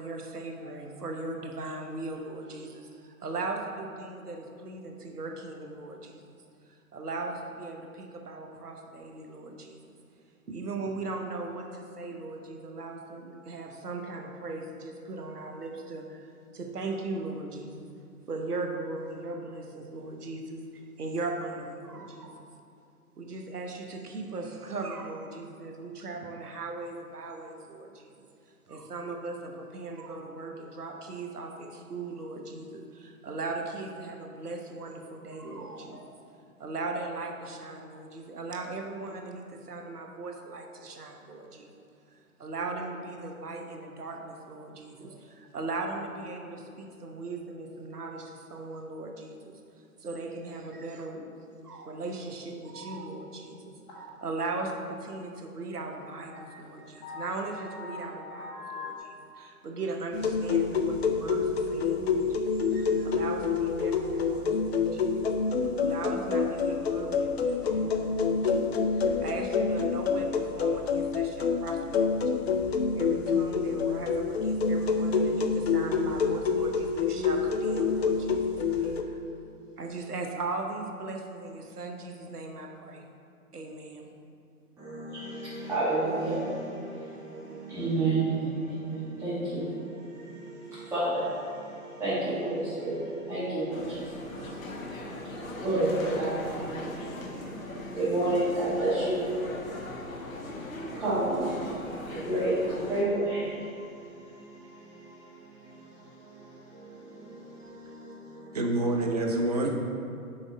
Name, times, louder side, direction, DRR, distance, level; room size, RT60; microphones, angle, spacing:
voice 1, 0.0-6.2 6.9-9.9 10.5-16.2 16.5-17.9 18.3-22.5 23.2-28.3 28.7-36.2 36.6-41.8 42.1-49.5 50.0-65.1 65.6-68.6 68.9-79.2 79.8-83.1 83.5-84.1, right 3 dB, 80° right, 3 dB, 1.0 m, -38 dB
sound 1, 53.9-54.1 54.4-54.8 55.2-55.3 56.0-56.1 56.3-59.0, left 3 dB, 30° left, 1.0 m, -42 dB
sound 2, 60.1-79.0, left 5 dB, 45° left, 0.5 m, -27 dB
voice 2, 84.8-108.6, right 2 dB, 5° right, -14 dB, 1.4 m, -32 dB
sound 3, 93.7-103.0, left 2 dB, 60° left, 1.0 m, -39 dB
voice 3, 108.5-109.7, right 2 dB, 30° right, 1 dB, 0.4 m, -26 dB
6.2 x 4.9 x 3.7 m, 2.5 s
figure-of-eight pair, 120°, 45 cm